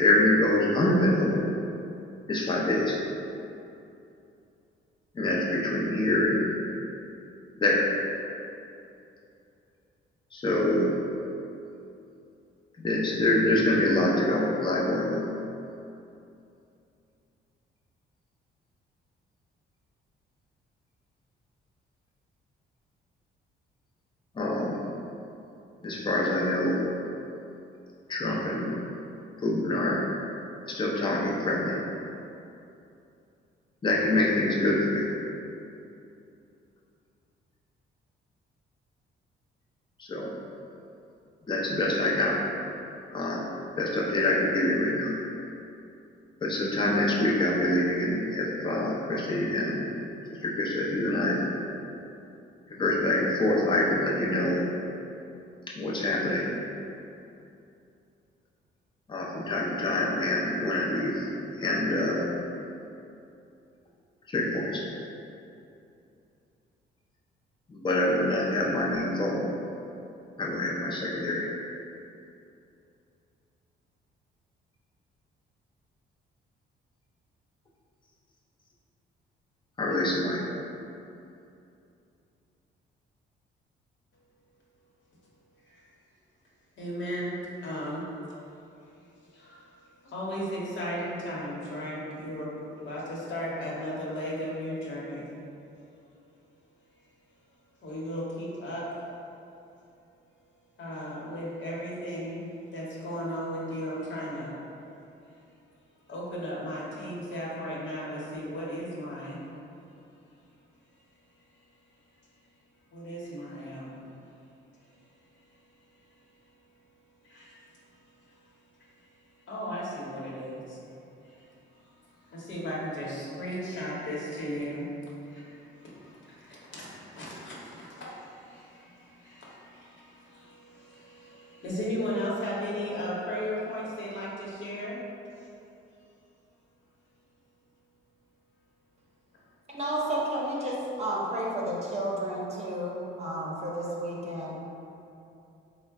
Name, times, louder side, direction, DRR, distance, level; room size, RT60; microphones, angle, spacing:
voice 1, 0.0-1.3 2.3-3.0 5.1-6.5 7.6-7.8 10.3-10.9 12.8-15.3 24.3-24.8 25.8-26.8 28.1-28.8 29.4-30.0 30.7-31.8 33.8-35.0 40.0-40.3 41.5-42.4 43.1-43.5 43.8-45.1 46.4-50.0 50.3-51.6 52.7-54.7 55.8-56.5 59.1-61.3 61.5-62.3 64.3-64.8 67.7-69.5 70.4-71.5 79.8-80.4, left 1 dB, 25° left, -4 dB, 0.6 m, -25 dB
voice 2, 86.8-88.0 88.3-88.4 89.3-89.6 90.0-95.3 97.8-99.0 100.8-102.4 102.7-104.5 106.1-109.4 112.9-114.0 117.3-117.6 119.5-120.8 121.2-121.4 122.3-124.9 125.2-135.0, equal, 70° left, -6 dB, 1.0 m, -36 dB
voice 3, 139.7-144.6, right 1 dB, 35° right, -4 dB, 0.7 m, -31 dB
3.7 x 2.1 x 3.5 m, 2.7 s
cardioid pair, 90°, 20 cm